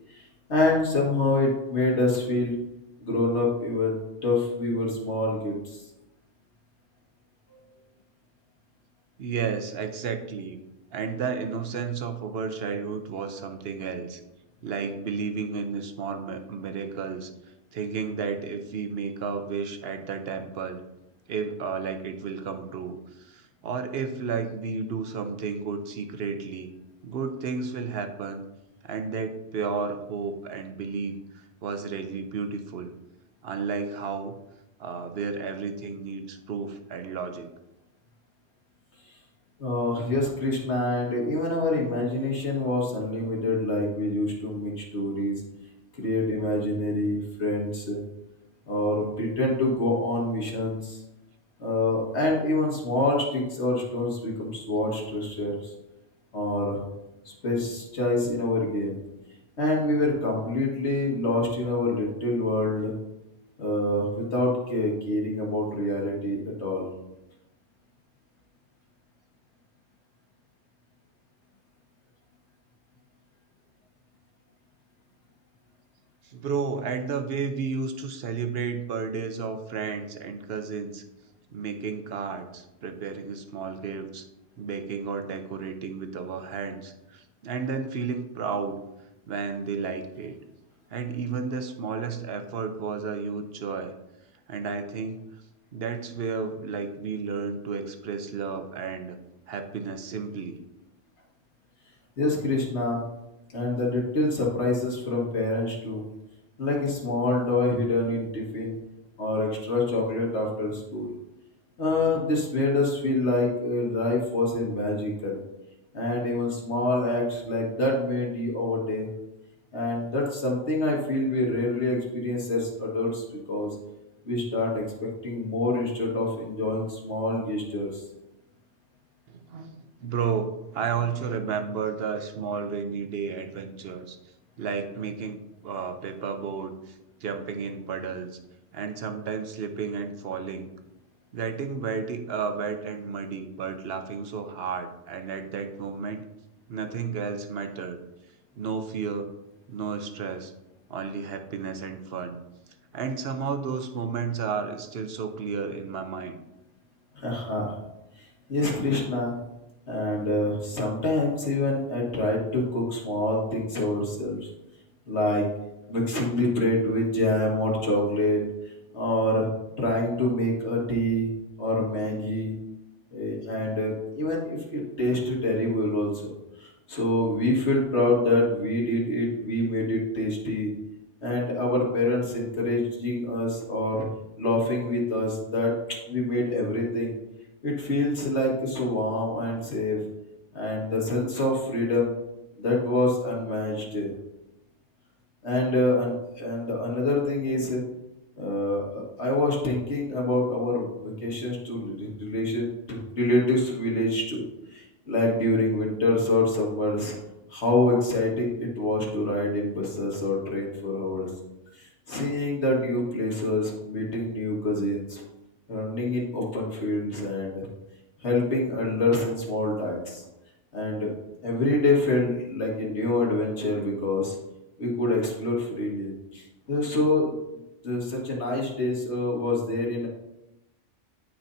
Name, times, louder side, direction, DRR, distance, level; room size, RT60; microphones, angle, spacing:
voice 1, 0.1-2.6 3.0-4.0 4.2-5.8 39.6-45.4 46.0-48.0 48.7-51.0 51.6-55.7 56.3-56.8 57.3-59.0 59.6-62.9 63.6-66.9 102.2-103.0 103.5-106.0 106.6-108.8 109.2-111.1 111.8-115.4 115.9-119.1 119.7-123.7 124.3-124.8 125.2-128.0 157.1-157.7 158.2-159.3 159.9-164.5 165.1-165.5 165.9-169.5 169.8-171.3 171.6-172.5 173.1-176.3 176.6-180.7 181.2-184.1 184.4-185.7 186.1-187.1 187.6-190.0 190.5-192.1 192.6-194.1 195.4-197.8 198.4-204.5 204.7-207.1 207.5-211.3 211.7-215.2 215.7-217.7 218.2-220.2 220.7-221.1 221.4-224.4 224.8-227.4 227.8-230.1, left 2 dB, 70° left, -2 dB, 2.1 m, -26 dB
voice 2, 9.2-10.6 10.9-14.2 14.6-17.3 17.7-20.8 21.3-26.7 27.0-28.4 28.8-32.9 33.4-34.4 34.8-37.5 76.2-81.0 81.5-84.3 84.6-88.8 89.3-90.4 90.9-94.0 94.5-95.2 95.7-99.2 99.5-100.6 129.3-130.5 130.7-134.2 134.6-136.9 137.2-138.3 138.7-140.7 141.3-146.3 146.7-148.0 148.6-149.3 149.7-150.5 150.9-152.4 152.9-156.4, right 5 dB, 60° right, 7 dB, 0.9 m, -32 dB
13.0 x 4.5 x 2.7 m, 0.93 s
omnidirectional pair, 1.2 m